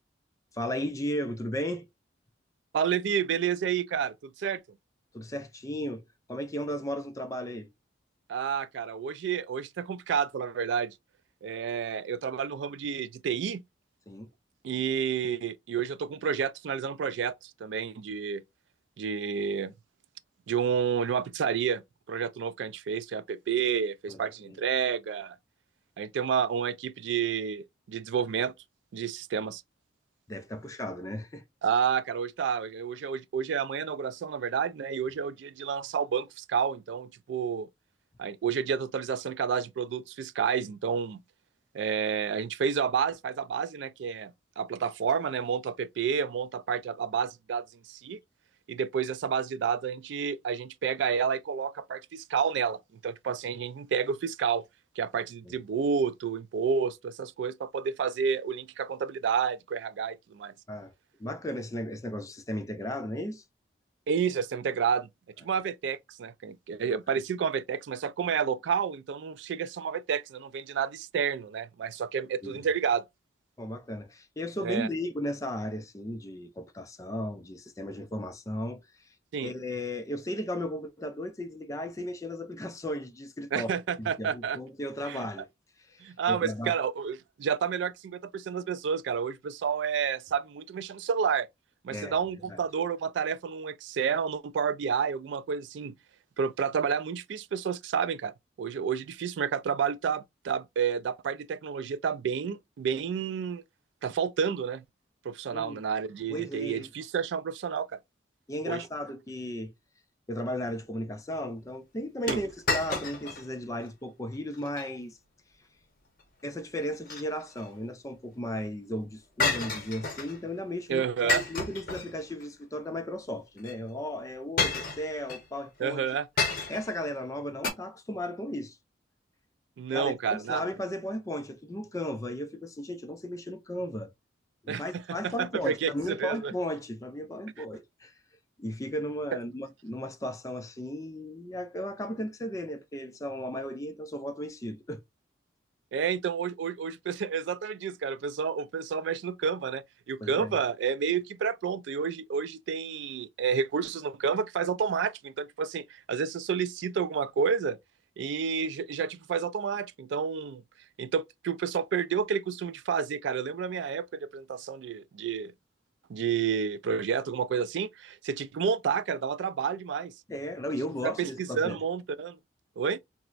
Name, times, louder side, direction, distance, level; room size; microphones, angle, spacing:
voice 1, 0.5-1.9 5.1-6.0 6.3-7.7 14.1-14.3 24.1-24.6 30.3-31.4 60.7-60.9 61.2-63.4 66.9-67.0 72.4-72.6 73.6-78.8 79.4-83.7 84.0-85.5 85.9-86.8 91.9-92.2 92.5-92.6 105.5-105.8 106.3-106.9 108.5-109.7 110.3-115.2 116.4-126.0 126.7-128.8 129.9-134.1 134.6-138.1 138.6-145.0 150.2-150.5 170.3-171.8, left 1 dB, 15° left, 0.4 m, -35 dB
voice 2, 2.7-4.6 8.3-10.9 11.4-13.6 14.6-18.4 19.0-19.7 20.5-25.4 26.0-28.5 28.9-29.6 31.6-37.7 38.2-41.2 41.7-48.2 48.7-54.6 55.0-60.5 64.1-65.1 65.4-73.0 74.6-74.9 79.3-79.5 83.5-84.6 85.1-85.2 86.0-91.5 91.8-95.9 96.4-98.3 98.6-103.6 104.0-104.8 105.2-108.0 108.7-108.8 112.3-112.4 120.9-121.4 125.8-126.3 129.8-130.6 134.7-136.5 145.9-157.8 158.2-160.6 161.0-165.5 166.1-170.1 171.0-172.4 172.8-173.0, right 7 dB, 75° right, 0.3 m, -30 dB
sound 1, 112.3-113.5 113.8-113.9 114.5-114.9 116.8-117.7 119.4-120.4 121.3-122.5 123.6-123.7 124.6-125.4 126.4-127.0 127.6-127.7, left 3 dB, 50° left, 0.8 m, -30 dB
4.2 x 2.0 x 2.4 m
head